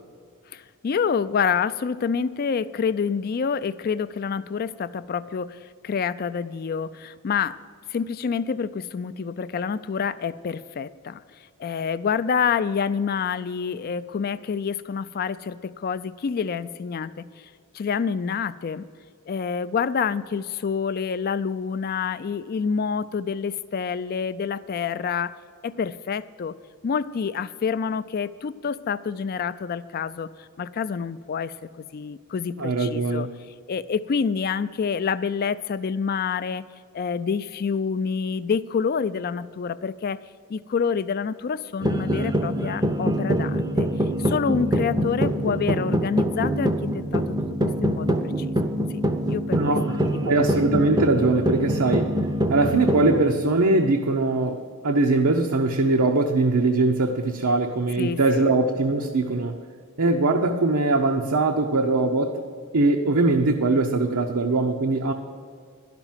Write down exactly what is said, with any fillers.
Io guarda, assolutamente credo in Dio e credo che la natura è stata proprio creata da Dio, ma semplicemente per questo motivo, perché la natura è perfetta. Ehm, guarda gli animali, ehm, com'è che riescono a fare certe cose, chi gliele ha insegnate? Ce le hanno innate. Ehm, guarda anche il sole, la luna, i il moto delle stelle, della terra, è perfetto. Molti affermano che è tutto stato generato dal caso, ma il caso non può essere così così Hai ragione. preciso. E e quindi anche la bellezza del mare, ehm, dei fiumi, dei colori della natura, perché i colori della natura sono una vera e propria opera d'arte. Solo un creatore può aver organizzato e architettato tutto questo in modo preciso. Sì, io per questo ti No, dico hai questo. assolutamente ragione, perché sai, alla fine poi le persone dicono, ad esempio, adesso stanno uscendo i robot di intelligenza artificiale come il Sì, Tesla sì. Optimus, dicono, eh, guarda com'è avanzato quel robot, e ovviamente quello è stato creato dall'uomo, quindi ha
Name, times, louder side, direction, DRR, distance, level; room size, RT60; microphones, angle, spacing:
voice 1, 0.5-5.6 5.8-7.6 7.9-11.2 11.6-17.2 17.7-18.9 19.3-25.3 25.6-26.5 26.8-33.3 33.7-36.6 36.9-40.2 40.5-43.9 44.2-47.4 47.6-48.5 49.3-49.8 50.0-50.5 58.0-58.5, left 6 dB, 40° left, 15 dB, 0.3 m, -27 dB
voice 2, 32.6-33.3 49.5-50.0 50.3-52.1 52.5-59.6 60.0-62.4 62.7-65.1, right 3 dB, 75° right, 3 dB, 0.7 m, -21 dB
sound 1, 41.8-53.3, right 1 dB, 20° right, 0.5 m, -24 dB
12.0 x 6.0 x 8.9 m, 2.2 s
head